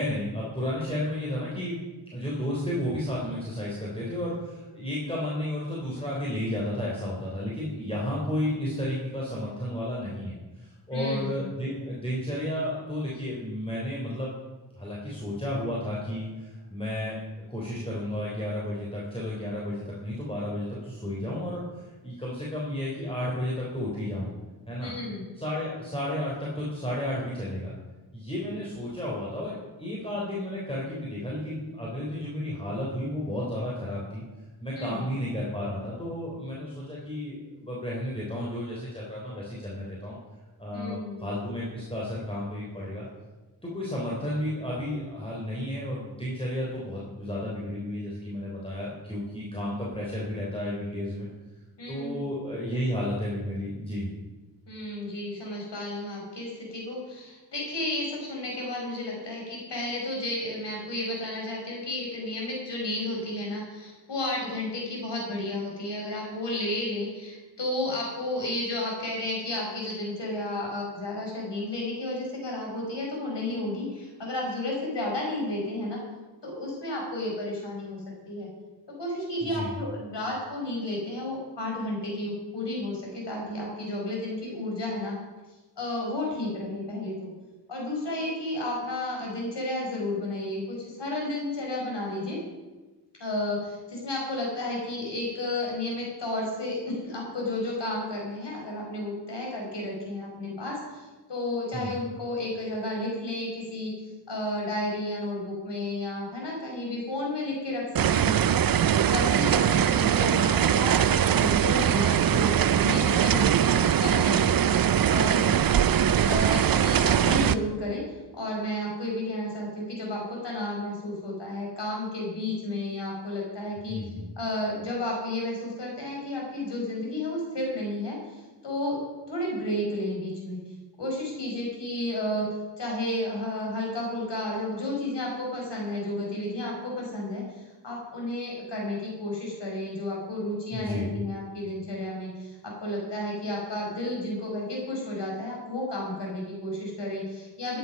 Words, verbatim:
नहीं, अब पुराने शहर में ये था ना कि जो दोस्त थे वो भी साथ में एक्सरसाइज़ करते थे और एक का मन नहीं हो रहा तो दूसरा आके ले ही जाता था, ऐसा होता था। लेकिन यहाँ कोई इस तरीके का समर्थन वाला नहीं है। और हुँ। दिन दिनचर्या तो देखिए मैंने मतलब हालाँकि सोचा हुआ था कि मैं कोशिश करूँगा ग्यारह बजे तक, चलो ग्यारह बजे तक नहीं तो बारह बजे तक तो सो ही जाऊँ और ये कम से कम ये है कि आठ बजे तक तो उठ ही जाऊँ, है ना? हुँ। साढ़े साढ़े आठ तक तो साढ़े आठ भी चलेगा। ये मैंने सोचा हुआ था और एक आध दिन मैंने करके भी देखा, लेकिन अगले दिन जो मेरी हालत हुई वो बहुत ज़्यादा ख़राब थी। मैं काम हुँ। भी नहीं कर पा रहा था, तो मैंने सोचा कि अब रहने देता हूँ, जो जैसे चल रहा था वैसे ही चलने देता हूँ। अ, हुँ। फालतू में इसका असर काम पे भी पड़ेगा। तो कोई समर्थन भी अभी हाल नहीं है और दिनचर्या तो बहुत ज़्यादा बिगड़ी हुई है, जैसे कि मैंने बताया, क्योंकि काम का प्रेशर भी रहता है वीकडेज़ में। हुँ। तो अ, यही हालत है अभी मेरी। जी। हुँ, जी, समझ पा रही हूँ आपकी स्थिति को। देखिए, ये सब सुनने के बाद मुझे लगता है कि पहले तो जे मैं आपको ये बताना चाहती हूँ कि एक नियमित जो नींद होती है ना, वो आठ घंटे की बहुत बढ़िया होती है। अगर आप वो ले लें, तो आपको ये जो आप कह रहे हैं कि आपकी जो दिनचर्या अ, ज़्यादा शायद नींद लेने की वज़ह से खराब होती है, तो वो नहीं होगी। अगर आप ज़रूरत से ज़्यादा नींद लेते हैं ना, तो उसमें आपको ये परेशानी हो सकती है। तो कोशिश कीजिए आप जी। जो रात को नींद लेते हैं, वो आठ घंटे की पूरी हो सके ताकि आपकी जो अगले दिन की ऊर्जा है ना अ, वो ठीक रहे पहले तो। और दूसरा ये कि आप ना अ, दिनचर्या ज़रूर बनाइए, कुछ सरल दिनचर्या बना लीजिए अ, जिसमें आपको लगता है कि एक नियमित तौर से आपको जो-जो काम करने हैं, अगर आपने वो तय करके रखे हैं अपने पास, तो चाहे हुँ। उनको एक जगह लिख लें किसी अ, डायरी या नोटबुक में या है ना, कहीं भी फ़ोन में लिख के रख सकते हैं आप या कहीं भी लिख सकते हैं और अ, जो भी है आपको ये चीज़ें ज़रूर करना चाहिए। और अ, इसकी अमल ज़रूर करें और मैं आपको ये भी कहना चाहती हूँ कि जब आपको तनाव महसूस होता है काम के बीच में या आपको लगता है कि जी, जी। अ, जब आप ये महसूस करते हैं कि आपकी जो ज़िंदगी है वो स्थिर नहीं है, तो थोड़ी ब्रेक लें बीच में। कोशिश कीजिए कि अ, चाहे ह हल्का-फुल्का जो जो चीज़ें आपको पसंद है, जो गतिविधियाँ आपको पसंद है, आप उन्हें करने की कोशिश करें, जो आपको रुचियाँ जी। रहती हैं आपकी दिनचर्या में। आपको लगता है कि आपका दिल जिनको करके खुश हो जाता है, आप वो काम करने की कोशिश करें या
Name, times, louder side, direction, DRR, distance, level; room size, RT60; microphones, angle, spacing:
voice 1, 0.0-1.8 2.1-14.3 14.7-17.2 17.5-24.3 24.7-24.9 25.4-27.7 28.1-34.2 34.6-40.2 40.6-43.1 43.6-51.3 51.9-54.1 79.4-79.7 101.7-101.9 123.9-124.2 140.7-141.1, left 1 dB, 15° left, -5 dB, 3.4 m, -32 dB
voice 2, 10.9-11.5 24.8-25.2 28.4-28.6 34.7-35.0 40.7-41.2 51.8-52.3 54.7-76.0 76.4-78.5 79.0-85.1 85.8-87.3 87.7-92.4 93.2-103.9 104.3-108.4 109.1-114.6 115.1-115.4 116.2-118.0 118.3-124.0 124.4-129.0 129.3-130.6 131.0-132.5 132.8-147.8, left 1 dB, 75° left, -1 dB, 5.2 m, -32 dB
sound 1, 108.0-117.6, right 9 dB, 55° right, 0.5 m, -22 dB
14.5 x 9.9 x 5.3 m, 1.2 s
cardioid pair, 70°, 42 cm